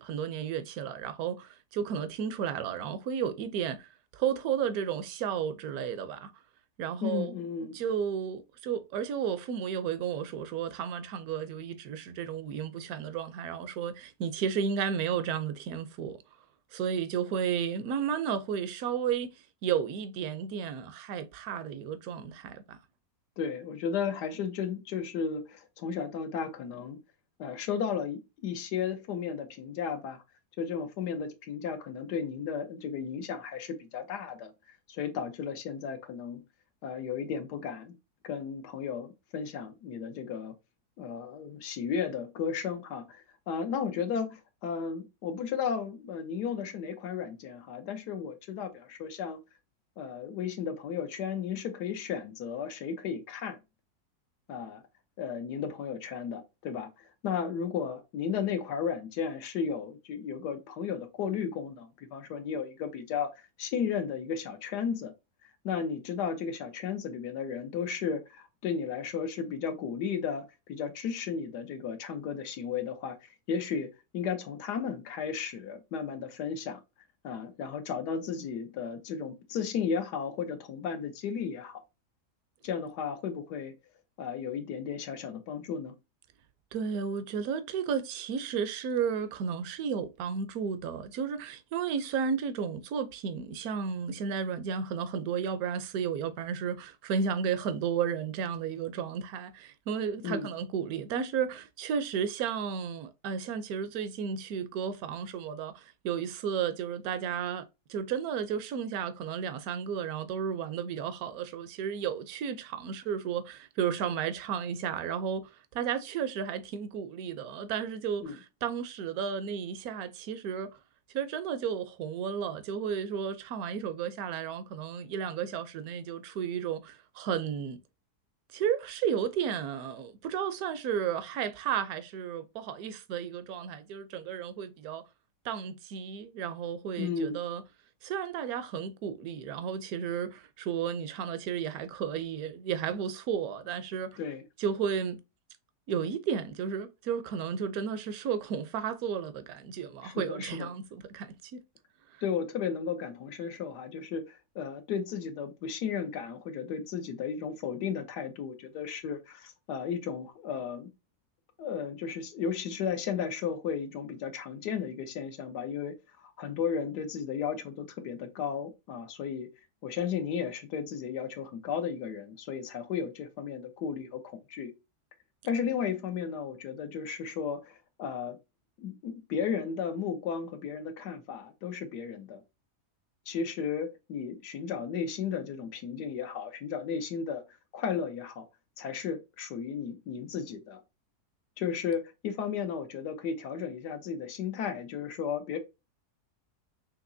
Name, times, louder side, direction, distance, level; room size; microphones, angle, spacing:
voice 1, 0.0-3.9 4.2-6.3 6.8-7.3 7.7-16.2 16.7-22.8 86.7-115.5 115.7-120.7 121.1-127.8 128.5-135.0 135.4-137.6 138.0-144.2 144.6-145.2 145.9-151.6 152.1-152.2, right 7 dB, 70° right, 1.0 m, -33 dB
voice 2, 7.0-7.8 23.4-27.0 27.4-30.2 30.6-34.5 34.9-36.4 36.8-37.9 38.2-40.5 41.0-49.4 50.0-53.6 54.5-54.8 55.2-65.1 65.6-76.8 77.2-81.8 82.6-83.8 84.2-85.9 100.2-100.5 118.2-118.4 137.0-137.4 144.2-144.4 150.0-150.7 152.2-160.9 161.6-169.5 169.8-174.7 175.4-178.4 178.8-182.4 183.3-187.4 187.7-188.5 188.8-190.8 191.6-195.6, left 7 dB, 85° left, 1.4 m, -34 dB
5.8 x 2.8 x 2.6 m
omnidirectional pair, 1.7 m